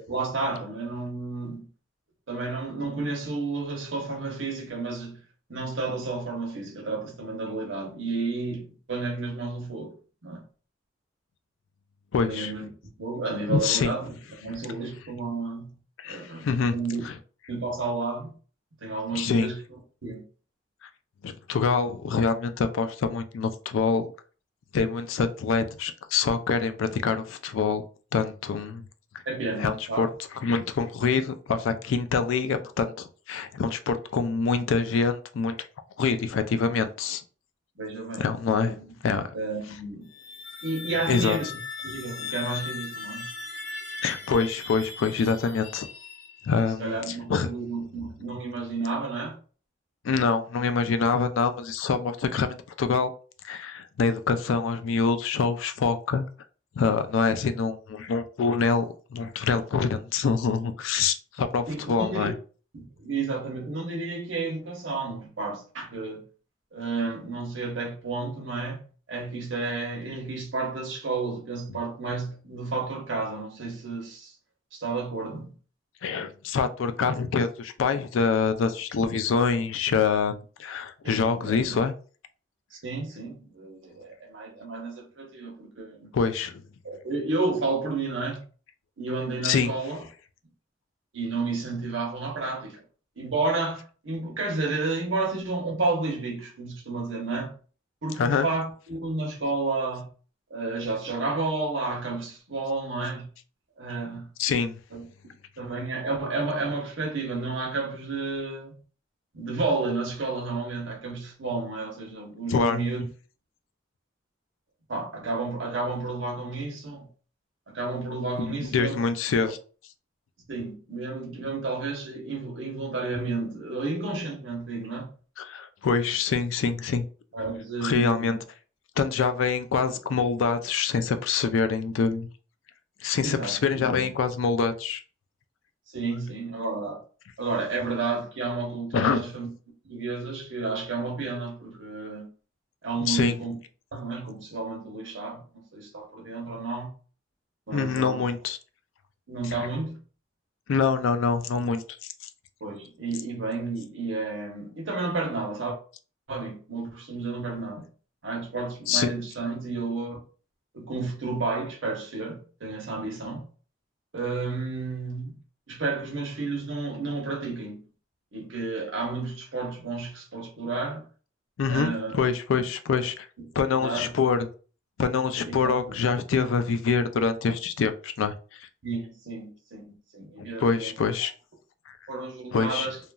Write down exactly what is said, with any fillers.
Lá está, também não, também não, não conheço a sua forma física, mas não se trata só da forma física, trata-se também da habilidade. E aí põe as minhas mãos no fogo, não é? Pois. A nível da habilidade. Não sou lixo que uma. Que passa ao lado, tenho algumas coisas que não. Portugal realmente aposta muito no futebol. Tem muitos atletas que só querem praticar o futebol, portanto é, bem, é um desporto tá? muito concorrido, lá está a quinta liga, portanto é um desporto com muita gente, muito concorrido, efetivamente. Veja bem. Não, não é? é. é e, e há Exato. Dinheiro, o que é mais querido, não é? Pois, pois, pois, exatamente. Se calhar não, não me imaginava, não é? Não, não imaginava, não, mas isso só mostra que realmente Portugal, na educação aos miúdos, só os foca, uh, não é assim, num, num túnel, num túnel corrente, só para o futebol, não é? Exatamente, não diria que é a educação, repare-se, porque uh, não sei até que ponto, não é? É que isto, é, é que isto parte das escolas, eu penso que parte mais do fator casa, não sei se, se está de acordo. Fator casa que é dos pais, da, das televisões, uh, jogos, isso é? Sim, sim. É mais, é mais nessa perspectiva. Porque pois. Eu, eu falo por mim, não é? E eu andei na sim. escola e não me incentivavam à prática. Embora, quer dizer, embora seja um, um pau de dois bicos, como se costuma dizer, não é? Porque, uh-huh. de facto, na escola uh, já se joga a bola, há campos de futebol, não é? Uh, sim. Também é uma, é, uma, é uma perspectiva, não há campos de, de vôlei nas escolas normalmente, há campos de futebol, não é? Ou seja, os claro. miúdos pá, acabam, acabam por levar com isso, acabam por levar com isso. Desde muito cedo. Sim, mesmo, mesmo talvez involuntariamente, ou inconscientemente digo, não é? Pois, sim, sim, sim. Mas, realmente. Portanto, já vêm quase que moldados, sem se aperceberem de... Sem se aperceberem, já vêm quase moldados. Sim, sim. Agora, agora, é verdade que há uma cultura das famílias portuguesas que acho que é uma pena, porque é um mundo como, é? como possivelmente o Luís sabe, não sei se está por dentro ou não. Mas, não muito. Não está muito? Não, não, não, não muito. Pois, e, e bem, e, e, é, e também não perde nada, sabe? Como eu costumo dizer, não perde nada. Há desportos mais sim. interessantes e eu, como futuro pai, que espero ser, tenho essa ambição, hum, espero que os meus filhos não, não o pratiquem e que há muitos desportos bons que se pode explorar. Uhum. Uh, pois, pois, pois. Para não os expor, para não os expor ao que já esteve a viver durante estes tempos, não é? Sim, sim, sim. sim. Pois, pois. Foram julgadas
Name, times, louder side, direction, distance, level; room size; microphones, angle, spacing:
voice 1, 0.0-1.7 2.3-5.2 5.5-9.9 10.2-10.4 12.3-12.7 13.0-15.7 16.0-17.0 17.5-18.3 18.8-19.6 20.0-20.2 29.3-30.1 36.3-36.4 37.8-38.9 39.3-40.0 40.6-41.5 41.8-43.3 46.8-49.3 61.7-62.3 62.7-66.2 66.7-74.3 74.7-75.5 81.0-81.8 82.7-86.1 86.8-88.4 89.0-90.0 91.1-92.8 93.2-97.5 98.0-100.1 100.5-103.3 103.8-104.3 104.9-105.0 105.6-108.8 109.3-113.0 114.9-117.1 117.7-119.0 119.4-119.5 120.5-125.1 127.3-128.4 133.2-134.1 135.9-137.0 137.4-139.5 139.8-142.3 142.8-143.6 143.9-146.9 147.7-148.2 149.3-150.0 152.6-155.8 156.3-157.9 158.2-160.2 160.7-163.4 164.1-165.4 165.7-167.8 168.3-171.0 171.7-172.1 172.5-172.7 173.8-174.1 175.5-176.1 178.8-179.8 180.1-180.9 182.1-183.0, right 3 dB, 80° right, 0.9 m, -31 dB
voice 2, 12.1-12.5 13.5-13.9 16.0-16.7 17.0-17.1 19.1-19.5 21.2-24.1 24.7-27.8 28.1-28.9 29.6-30.1 30.4-35.6 36.0-37.2 38.2-38.8 39.0-39.3 41.1-41.4 44.0-45.9 46.5-47.5 50.0-53.1 53.4-56.3 56.8-62.3 76.0-81.9 86.1-86.6 89.4-89.7 98.2-98.5 104.4-104.8 112.5-112.8 118.4-119.6 125.4-127.1 127.8-128.4 129.0-132.3 133.0-135.0 138.9-139.2 143.0-143.4 147.7-148.6 150.7-151.8 158.9-159.1 171.6-173.3 173.6-174.5 175.0-178.4 180.4-181.3 181.9-182.0 182.5-182.9, left 5 dB, 85° left, 0.4 m, -25 dB
sound 1, 40.0-46.7, left 4 dB, 55° left, 0.8 m, -38 dB
2.9 x 2.4 x 2.2 m
head